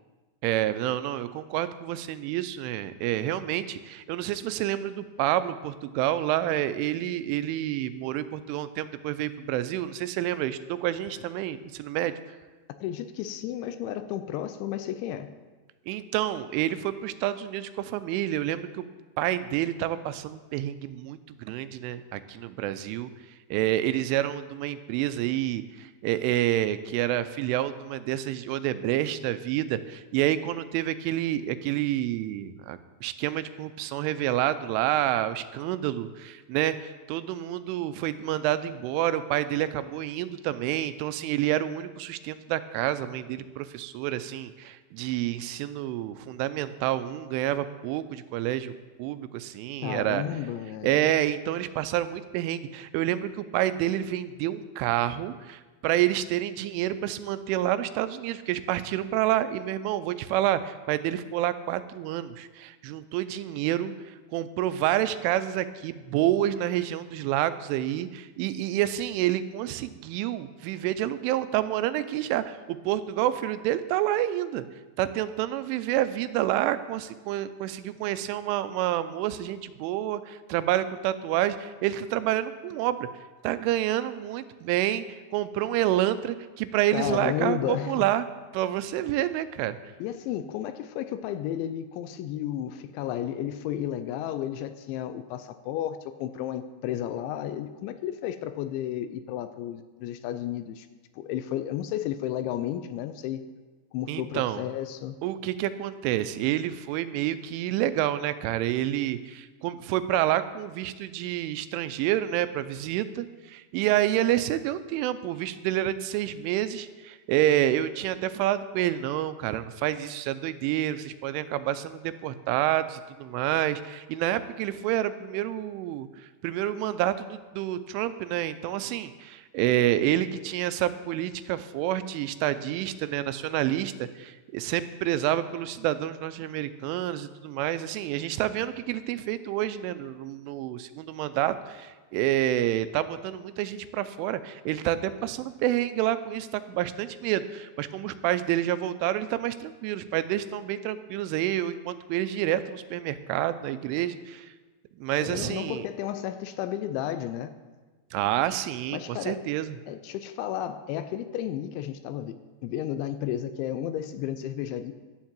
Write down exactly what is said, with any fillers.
É, não, não, eu concordo com você nisso, né? É, realmente, eu não sei se você lembra do Pablo, Portugal, lá, é, ele, ele morou em Portugal um tempo, depois veio para o Brasil, não sei se você lembra, ele estudou com a gente também, ensino médio. Acredito que sim, mas não era tão próximo, mas sei quem é. Então, ele foi para os Estados Unidos com a família. Eu lembro que o pai dele estava passando um perrengue muito grande, né, aqui no Brasil. É, eles eram de uma empresa aí é, é, que era filial de uma dessas Odebrecht da vida. E aí, quando teve aquele, aquele esquema de corrupção revelado lá, o escândalo, né, todo mundo foi mandado embora. O pai dele acabou indo também. Então, assim, ele era o único sustento da casa. A mãe dele, professora, assim, de ensino fundamental um, ganhava pouco de colégio público, assim, era... Caramba. É, então eles passaram muito perrengue. Eu lembro que o pai dele ele vendeu um carro para eles terem dinheiro para se manter lá nos Estados Unidos, porque eles partiram para lá. E, meu irmão, vou te falar, o pai dele ficou lá quatro anos, juntou dinheiro, comprou várias casas aqui, boas na região dos lagos aí, e, e, e assim, ele conseguiu viver de aluguel, tá morando aqui já. O Portugal, o filho dele, tá lá ainda, tá tentando viver a vida lá, cons conseguiu conhecer uma, uma moça, gente boa, trabalha com tatuagem, ele tá trabalhando com obra, tá ganhando muito bem, comprou um Elantra, que para eles Caramba. lá é carro popular. Para você ver, né, cara? E assim, como é que foi que o pai dele ele conseguiu ficar lá? Ele, ele foi ilegal? Ele já tinha o passaporte? Ou comprou uma empresa lá? Ele, como é que ele fez para poder ir para lá, para os Estados Unidos? Tipo, ele foi, eu não sei se ele foi legalmente, né? Não sei como foi então, o processo. O que que acontece? Ele foi meio que ilegal, né, cara? Ele foi para lá com visto de estrangeiro, né, para visita. E aí ele excedeu o tempo. O visto dele era de seis meses. É, eu tinha até falado com ele, não, cara, não faz isso, isso é doideira, vocês podem acabar sendo deportados e tudo mais. E na época que ele foi, era o primeiro, primeiro mandato do, do Trump, né? Então, assim, é, ele que tinha essa política forte, estadista, né, nacionalista, sempre prezava pelos cidadãos norte-americanos e tudo mais. Assim, a gente está vendo o que, que ele tem feito hoje, né, no, no segundo mandato. É, tá botando muita gente para fora. Ele tá até passando perrengue lá com isso, tá com bastante medo. Mas como os pais dele já voltaram, ele tá mais tranquilo. Os pais dele estão bem tranquilos aí. Eu encontro com eles direto no supermercado, na igreja. Mas assim. Não, porque tem uma certa estabilidade, né? Ah, sim, Mas, com cara, certeza. É, deixa eu te falar, é aquele trainee que a gente estava vendo da empresa, que é uma das grandes cervejarias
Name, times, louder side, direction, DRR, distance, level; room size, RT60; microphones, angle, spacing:
voice 1, 0.4-12.1 15.9-18.9 19.2-23.1 23.5-48.7 49.0-50.3 50.8-74.6 75.0-83.1 83.4-88.3 88.5-89.8 104.1-104.7 105.2-154.5 155.0-155.9 158.1-159.8, right 13 dB, 85° right, 12 dB, 3.1 m, -28 dB
voice 2, 12.8-15.3 49.8-51.1 86.9-88.1 90.0-100.9 101.2-103.4 103.9-105.2 155.2-157.6 158.9-159.4 159.9-162.3 162.6-164.9, left 11 dB, 80° left, 11 dB, 2.8 m, -32 dB
12.5 x 7.2 x 7.5 m, 1.3 s
omnidirectional pair, 5.5 m